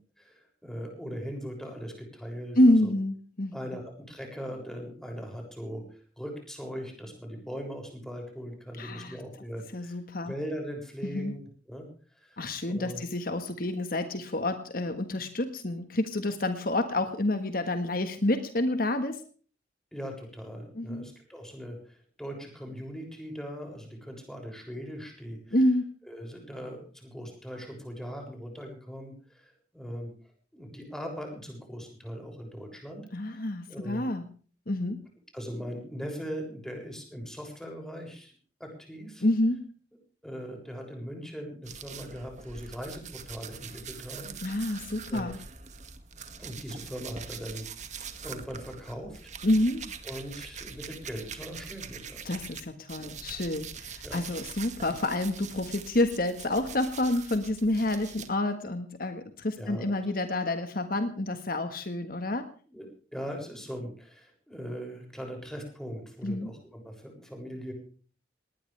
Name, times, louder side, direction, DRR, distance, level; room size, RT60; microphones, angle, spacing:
voice 1, 0.2-2.9 3.5-5.8 6.2-10.0 10.2-11.9 12.1-13.0 19.9-25.6 26.1-30.1 30.5-33.4 33.7-34.1 35.3-38.3 38.6-39.2 40.2-44.3 45.1-45.3 46.4-47.7 48.2-49.2 50.0-52.3 53.0-53.1 54.0-54.2 54.9-55.0 59.6-60.0 62.7-67.7, equal, 5° left, 2 dB, 6.9 m, -40 dB
voice 2, 2.6-3.5 8.8-9.2 9.7-10.3 11.0-11.3 12.4-19.2 20.7-21.1 25.5-25.9 33.1-34.3 34.7-35.0 39.2-39.6 44.4-45.4 49.4-49.9 52.2-62.5 66.2-66.5, left 1 dB, 55° left, 8 dB, 1.6 m, -28 dB
sound 1, 41.6-52.6 52.9-58.3, right 6 dB, 40° right, 2.1 m, -43 dB
20.0 x 19.5 x 3.4 m, 0.41 s
head